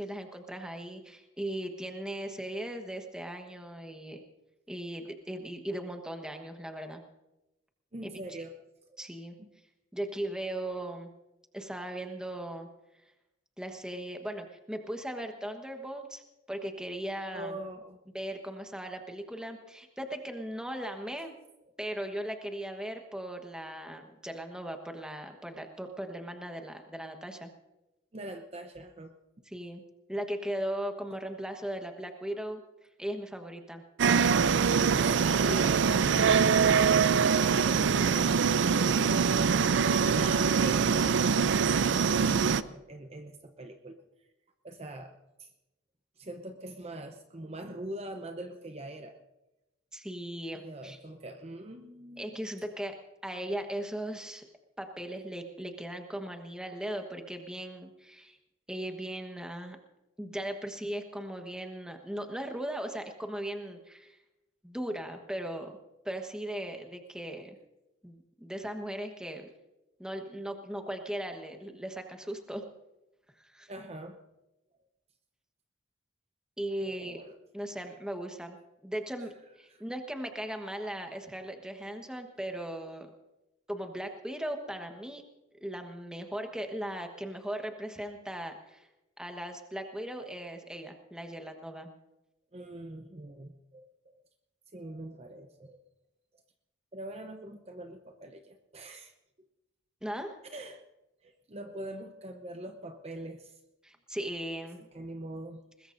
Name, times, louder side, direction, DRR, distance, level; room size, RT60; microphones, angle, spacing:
voice 1, 0.0-4.2 4.7-7.0 8.0-8.1 9.0-9.4 9.9-11.1 11.5-12.7 13.6-16.2 16.5-17.5 18.1-21.3 21.8-27.5 29.5-29.8 30.1-32.6 33.0-33.8 49.9-51.0 52.2-53.0 53.2-54.5 54.8-58.4 58.7-59.8 60.2-64.2 64.6-65.8 66.0-67.6 68.0-69.5 70.0-72.6 73.4-73.7 76.6-77.2 77.5-83.1 83.7-85.2 85.6-88.9 89.2-91.9 100.0-100.3 103.8-104.8, right 1 dB, 5° right, 5 dB, 1.3 m, -38 dB
voice 2, 7.9-8.5 8.9-9.0 9.4-9.5 17.3-18.0 28.1-29.1 35.0-44.0 44.6-45.5 46.2-49.2 50.5-52.4 73.7-74.2 76.8-77.4 79.7-79.8 92.5-94.2 94.7-95.8 96.9-99.1 100.5-100.9 101.2-103.6 104.8-105.6, right 1 dB, 35° right, 6 dB, 0.8 m, -43 dB
sound 1, 34.0-42.6, right 6 dB, 65° right, 0.4 m, -24 dB
21.0 x 21.0 x 2.6 m, 0.97 s
head